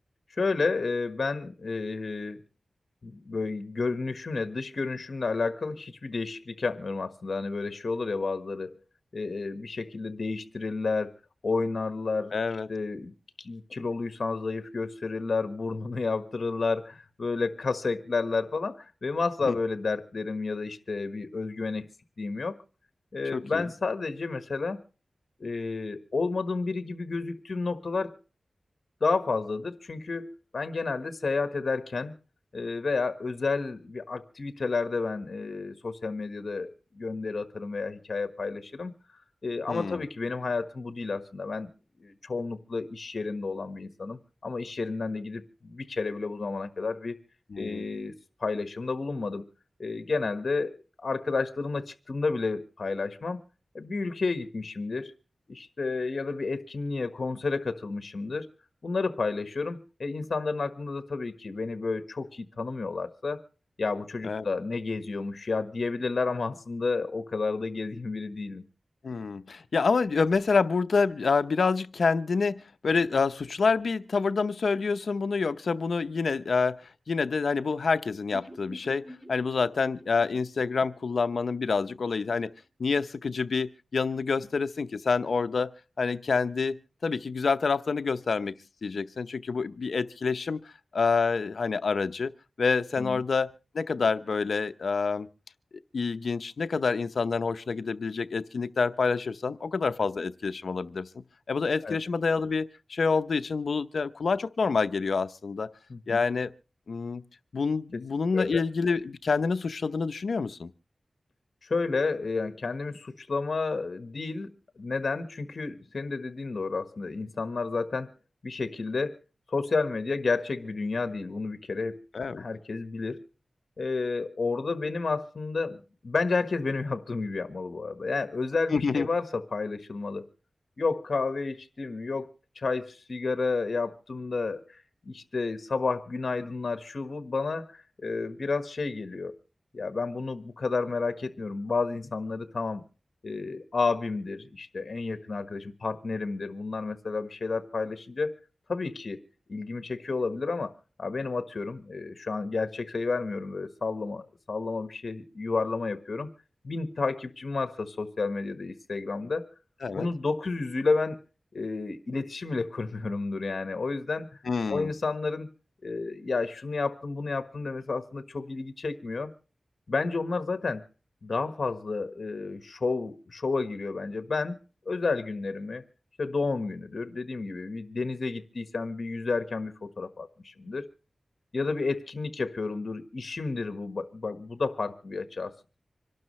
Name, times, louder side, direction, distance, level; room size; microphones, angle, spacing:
voice 1, 0.4-2.4 3.0-8.8 9.1-11.1 11.4-12.3 12.7-13.1 13.4-21.8 22.2-22.6 23.1-24.8 25.4-28.2 29.0-32.1 32.5-38.9 39.4-41.7 42.0-47.2 47.6-48.1 48.4-49.4 49.8-53.4 53.7-55.1 55.5-58.5 58.8-63.4 63.8-68.6 93.0-93.2 101.8-102.0 105.9-106.2 107.9-108.0 108.3-108.6 111.6-118.1 118.4-119.2 119.5-122.0 122.3-123.2 123.8-130.3 130.8-132.3 132.5-139.3 139.7-142.8 143.2-148.3 148.7-149.2 149.5-150.7 151.0-156.3 156.6-159.5 160.0-161.2 161.5-164.3 164.7-165.5 165.8-169.3 169.9-170.8 171.2-174.6 174.8-175.8 176.2-180.9 181.5-185.7, left 4 dB, 65° left, 1.4 m, -31 dB
voice 2, 12.3-12.7 19.4-19.6 23.3-23.6 39.7-40.0 47.5-47.8 64.2-64.5 69.0-82.5 82.8-85.7 86.0-88.5 88.8-92.3 92.6-95.3 95.9-105.7 106.1-106.5 106.9-107.2 107.5-110.7 122.1-122.4 128.7-129.1 159.8-160.1 164.5-164.9, left 4 dB, 80° left, 0.7 m, -27 dB
sound 1, 78.3-82.2 82.4-82.5 82.8-82.9, left 1 dB, 5° left, 4.1 m, -49 dB
26.0 x 12.0 x 3.2 m
wide cardioid pair, 70°, 0 cm